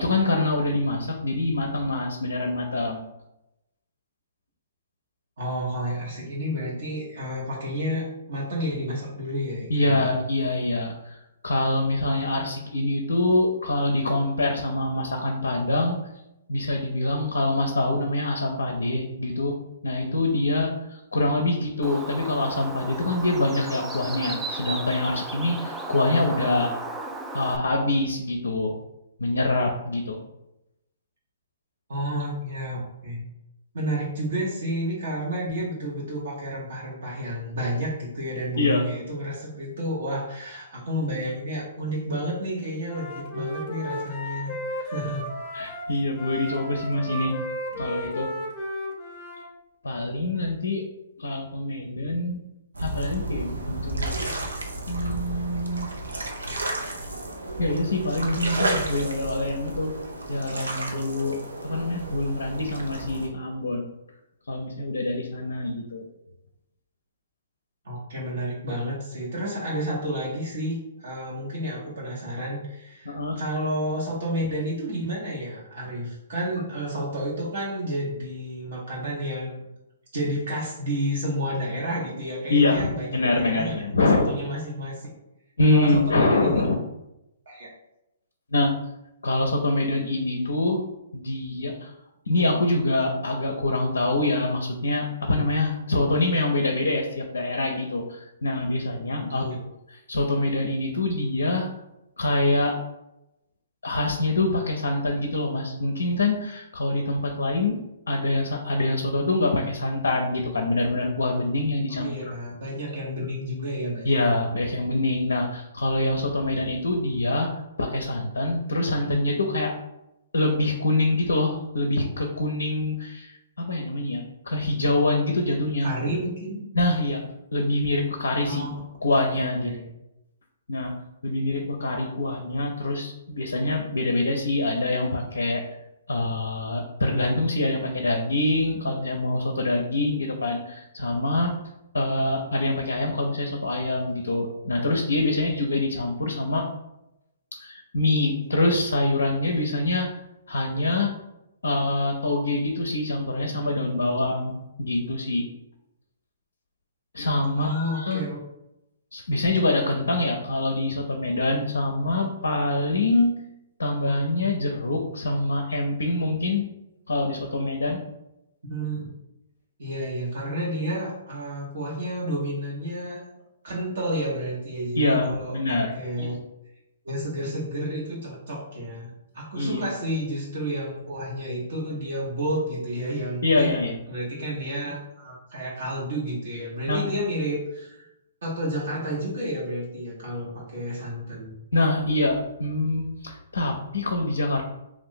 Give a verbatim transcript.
Itu kan karena udah dimasak jadi matang, Mas, beneran matang. Oh, kalau yang arsik ini berarti eh, pakainya matang ya dimasak dulu ya Iya ikannya. iya iya. Kalau misalnya arsik ini tuh kalau di-compare sama masakan Padang, bisa dibilang kalau Mas tahu namanya asam pade gitu, nah itu dia kurang lebih gitu. Tapi kalau asam pade itu kan dia banyak ya kuahnya, sedangkan yang arsik ini kuahnya udah, eee, habis gitu, menyerap gitu. Oh ya, oke. Menarik juga sih ini karena dia betul-betul pakai rempah-rempah yang banyak gitu ya dan Iya. bumbunya itu meresap itu. Wah, aku ngebayanginnya unik banget nih kayaknya legit banget nih rasanya. Iya, boleh dicoba sih, Mas, ini, kalau itu. Paling nanti kalau ke Medan, apalagi ya dikunjungin itu, mmm, ya itu sih paling di sini tuh beli oleh-oleh yang itu, yang bolu apa namanya, bolu Meranti sama si Ambon, kalau misalnya udah dari sana gitu. Oke, menarik banget sih. Terus ada satu lagi sih, eh, mungkin yang aku penasaran. Heeh, Kalau soto Medan itu gimana ya, Arif? Kan eh, soto itu kan jadi makanan yang jadi khas di semua daerah gitu ya. iya, Kayaknya banyak benar daerah benar yang benar. punya sotonya masing-masing. Nah, kalau Mmm, soto Medan ini apa ya? nah, kalau soto Medan ini tuh dia ini aku juga agak kurang tahu ya, maksudnya apa namanya, soto ini memang beda-beda ya setiap daerah gitu. Nah, biasanya Betul. aku soto Medan ini tuh dia kayak khasnya tuh pakai santan gitu loh, Mas. Mungkin kan kalau di tempat lain ada yang sa ada yang soto tuh nggak pakai santan gitu kan, benar-benar kuah bening yang Oh iya, dicampur. banyak yang bening juga ya berarti. Iya, banyak yang bening. Nah, kalau yang soto Medan itu dia pakai santan, terus santannya tuh kayak lebih kuning gitu loh, lebih ke kuning, apa ya namanya ya, kehijauan gitu jatuhnya. Kari mungkin? Nah, iya, lebih mirip ke kari sih Oh, kuahnya gitu. oke. Nah, lebih mirip ke kari kuahnya, terus biasanya beda-beda sih, ada yang pakai, eee, tergantung sih, ada yang pakai daging, kalau yang mau soto daging gitu kan, sama, eee, ada yang pakai ayam kalau misalnya soto ayam gitu. Nah, terus dia biasanya juga dicampur sama mie, terus sayurannya biasanya hanya, eee, toge gitu sih, campurannya sama daun bawang, gitu sih. Sama Oh, oke. biasanya juga ada kentang ya kalau di soto Medan, sama paling tambahannya jeruk sama emping mungkin kalau di soto Medan. Hmm, iya, iya. Karena dia eh, kuahnya dominannya kental ya berarti ya. Jadi Iya, kalau benar. pakai yang seger-seger itu cocok ya. Aku suka Iya. sih justru yang kuahnya itu dia bold gitu ya, yang Iya thick. iya iya. Berarti kan dia uh, kayak kaldu gitu ya. Berarti Nah dia mirip soto Jakarta juga ya berarti ya kalau pakai santan. nah iya, mmm, tapi kalau di Jakarta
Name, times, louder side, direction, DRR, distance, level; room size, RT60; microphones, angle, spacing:
voice 1, 0.0-3.0 9.7-11.2 11.4-16.0 16.5-19.6 19.8-26.7 27.3-28.7 29.2-30.2 38.6-38.8 45.5-47.3 47.7-48.3 49.8-50.8 51.2-52.4 52.8-54.2 54.9-55.9 57.6-59.9 60.3-61.4 61.6-63.8 64.5-66.1 73.1-73.4 82.5-84.4 85.6-86.8 88.5-88.7 89.2-90.8 91.1-91.9 92.3-99.5 99.9-101.7 102.2-102.8 103.8-107.8 108.1-112.1 114.0-117.5 117.8-119.7 120.3-125.9 126.7-127.2 127.5-128.6 129.0-129.7 130.7-130.9 131.2-135.6 136.1-141.5 141.9-146.6 147.6-150.1 150.5-151.1 151.6-155.5 157.1-158.2 159.1-163.3 163.8-166.6 167.1-168.0 175.0-175.9 179.5-179.8 183.4-184.0 186.9-187.0 191.7-194.6, left 2 dB, 80° left, 2 dB, 0.5 m, -25 dB
voice 2, 5.4-10.1 31.9-33.2 33.7-45.3 67.8-79.6 80.1-85.1 85.7-86.7 87.5-87.7 99.1-99.7 111.9-114.1 125.8-126.6 128.5-128.7 129.6-129.8 157.5-158.4 168.7-169.0 169.8-173.3 173.6-176.4 177.0-183.7 184.1-188.1 188.4-191.5, equal, 65° right, -5 dB, 0.9 m, -31 dB
Bird, 21.8-27.6, right 2 dB, 10° right, 0.3 m, -35 dB
Wind instrument woodwind instrument, 42.8-49.5, equal, 25° left, 0.7 m, -34 dB
sound 1, 52.7-63.3, right 2 dB, 85° right, 0.5 m, -32 dB
2.5 x 2.4 x 3.6 m, 0.88 s
figure-of-eight pair, 130°, 0 cm